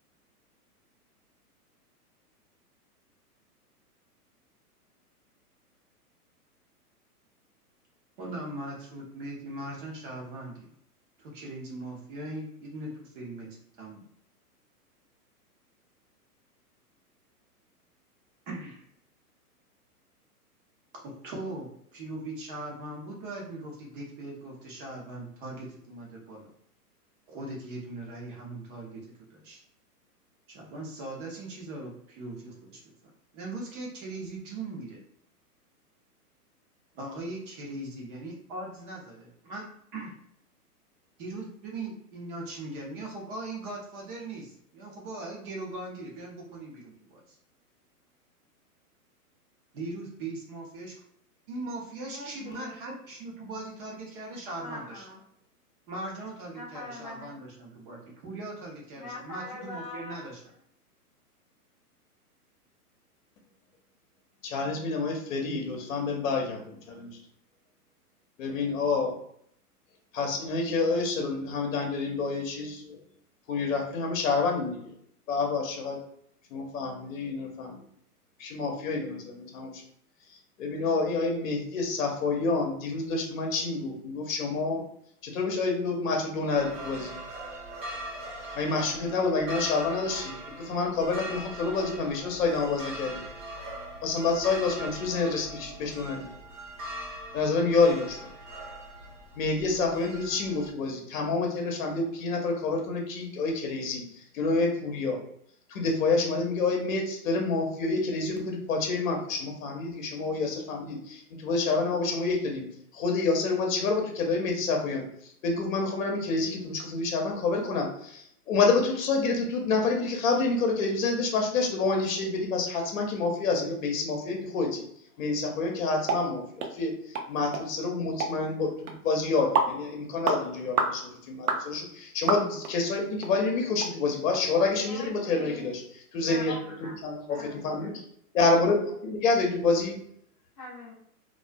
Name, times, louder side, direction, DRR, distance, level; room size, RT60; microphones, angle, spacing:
voice 1, 8.2-10.7 11.2-13.5 13.8-14.0 18.5-18.8 20.9-26.5 27.3-29.0 29.3-29.6 30.5-35.0 36.9-40.1 41.2-47.4 49.7-50.9 51.5-55.0 55.9-60.4, right 2 dB, 35° right, -2 dB, 0.7 m, -40 dB
voice 2, 52.1-52.7 54.5-55.2 56.5-57.3 58.5-58.6 58.9-60.3 134.8-135.8 136.2-137.0 137.3-138.0 140.6-140.9, left 2 dB, 20° left, -10 dB, 0.3 m, -43 dB
voice 3, 64.4-67.1 68.4-69.2 70.1-73.0 73.5-74.9 75.3-76.0 76.5-77.8 78.4-79.8 80.6-84.8 85.2-87.2 88.5-93.2 94.0-96.3 97.3-98.2 99.4-105.2 105.7-112.6 112.9-124.8 125.2-135.8 136.1-136.5 137.0-137.4 137.6-137.9 138.3-140.0, left 3 dB, 55° left, 1 dB, 0.8 m, -28 dB
sound 1, 86.5-100.7, right 1 dB, 85° right, 1.0 m, -41 dB
sound 2, 126.1-126.2 126.6-126.7 127.2-127.3 127.5-127.7 128.2-128.3 128.9-129.0 129.6-129.7 130.2-130.4 130.8-131.0 131.5-131.6 132.3-132.7 133.2-133.3 133.8-133.9 134.3-134.4, right 4 dB, 70° right, 0.6 m, -27 dB
2.4 x 2.3 x 2.2 m, 0.68 s
hypercardioid pair, 130°, 47 cm